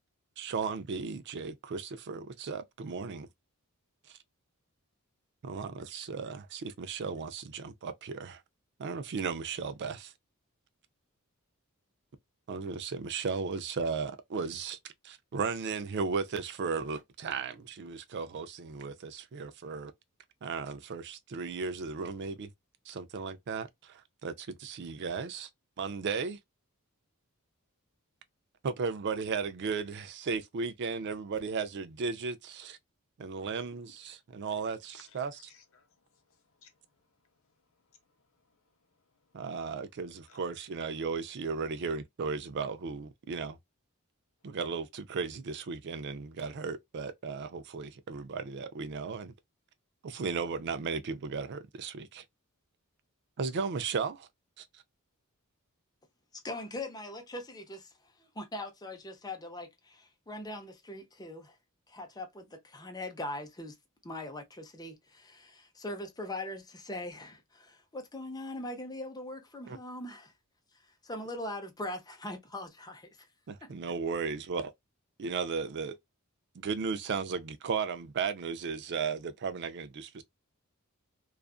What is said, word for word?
Sean B, Jay, Christopher, what's up? Good morning. Hold on, let's uh, see if Michelle wants to jump up here. I don't know if you know Michelle Beth. I was going to say Michelle was uh, was running in here with us for a little time. She was co-hosting with us here for I don't know the first three years of the room, maybe something like that. That's good to see you guys. Monday. Hope everybody had a good, safe weekend. Everybody has their digits and limbs and all that stuff. Because of course, you know, you always you're already hearing stories about who you know who got a little too crazy this weekend and got hurt. But uh, hopefully, everybody that we know and hopefully know, but not many people got hurt this week. How's it going, Michelle? It's going good. My electricity just went out, so I just had to like run down the street to catch up with the Con Ed guys, who's my electricity service providers, to say, what's going on? Am I going to be able to work from home? So I'm a little out of breath. I apologize. No worries. Well, you know the the good news sounds like you caught them. Bad news is uh, they're probably not going to do specific.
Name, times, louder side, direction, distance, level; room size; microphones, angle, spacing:
voice 1, 0.4-3.3 4.1-4.2 5.4-8.4 8.8-10.1 12.5-14.8 15.0-19.9 20.4-22.5 22.9-25.5 25.8-26.4 28.6-32.8 33.2-35.4 39.3-43.6 44.4-49.3 50.0-52.2 53.4-54.3 54.6-54.7 69.7-69.8 73.5-74.7 75.2-76.0 76.5-80.2, right 5 dB, 50° right, 0.4 m, -35 dB
voice 2, 34.9-39.4 40.3-40.4 44.4-44.5, left 6 dB, 60° left, 0.7 m, -64 dB
voice 3, 56.3-61.6 61.9-63.7 64.0-70.3 71.0-73.3 73.6-73.7, left 1 dB, 15° left, 0.7 m, -41 dB
2.4 x 2.4 x 2.3 m
head